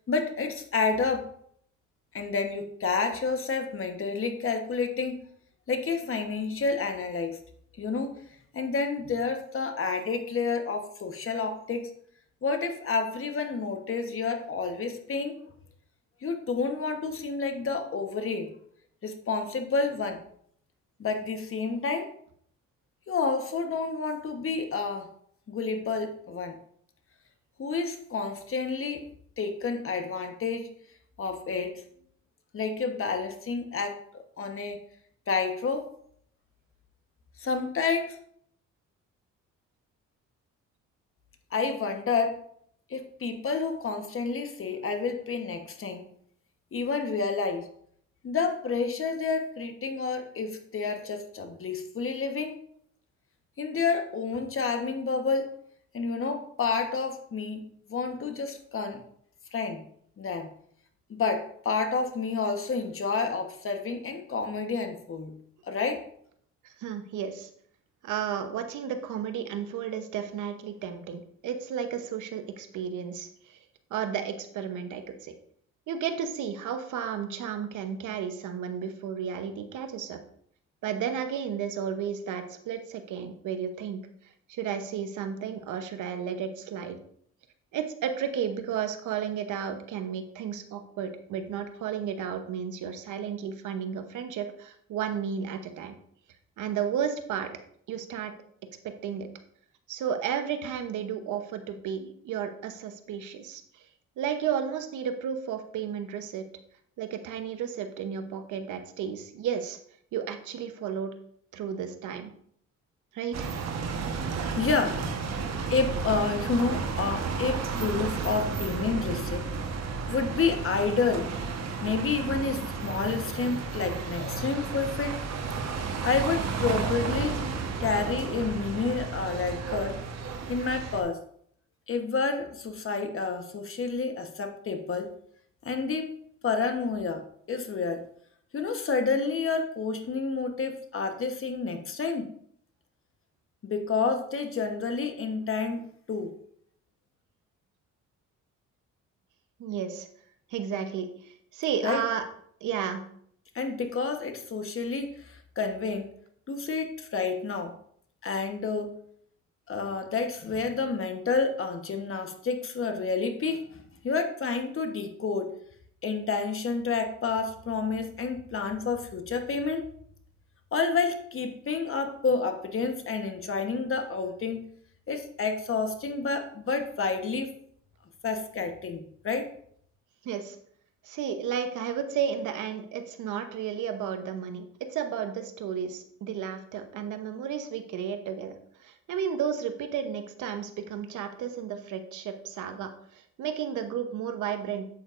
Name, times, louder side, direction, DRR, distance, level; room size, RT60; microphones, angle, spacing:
voice 1, 0.1-1.3 2.1-5.2 5.7-7.4 7.8-8.2 8.5-11.9 12.4-15.4 16.2-18.5 19.0-20.2 21.0-22.1 23.1-25.1 25.5-26.6 27.6-29.0 29.4-30.7 31.2-31.8 32.5-34.8 35.3-35.8 37.4-38.2 41.5-42.4 42.9-46.1 46.7-47.7 48.2-52.6 53.6-55.5 55.9-59.0 59.5-59.8 60.2-60.5 61.1-65.4 65.6-66.0 114.5-115.0 115.7-119.5 120.1-121.3 121.8-125.2 126.0-127.5 127.8-130.0 130.5-131.2 131.9-135.1 135.6-136.1 136.4-138.0 138.5-142.3 143.6-146.3 151.8-152.0 153.5-156.1 156.5-157.7 158.2-158.9 159.7-165.5 166.0-169.8 170.7-174.7 175.1-177.5 178.2-179.5, left 4 dB, 45° left, 6 dB, 1.2 m, -29 dB
voice 2, 66.6-67.5 68.0-73.6 73.9-75.3 75.9-80.2 80.8-84.0 84.5-87.0 87.7-96.0 96.6-97.5 97.9-98.3 99.0-99.3 99.9-103.9 104.2-106.4 107.0-109.8 110.1-111.1 111.5-112.3 113.1-113.5 149.6-150.1 150.5-152.3 152.6-153.0 180.2-180.6 181.0-188.5 188.8-194.9, right 8 dB, 80° right, 8 dB, 1.0 m, -33 dB
traffic light slow cobblestone intersection Oaxaca Mexico, 113.3-131.0, right 4 dB, 60° right, 1.3 m, -32 dB
8.5 x 8.4 x 2.6 m, 0.64 s
cardioid pair, 90°, 30 cm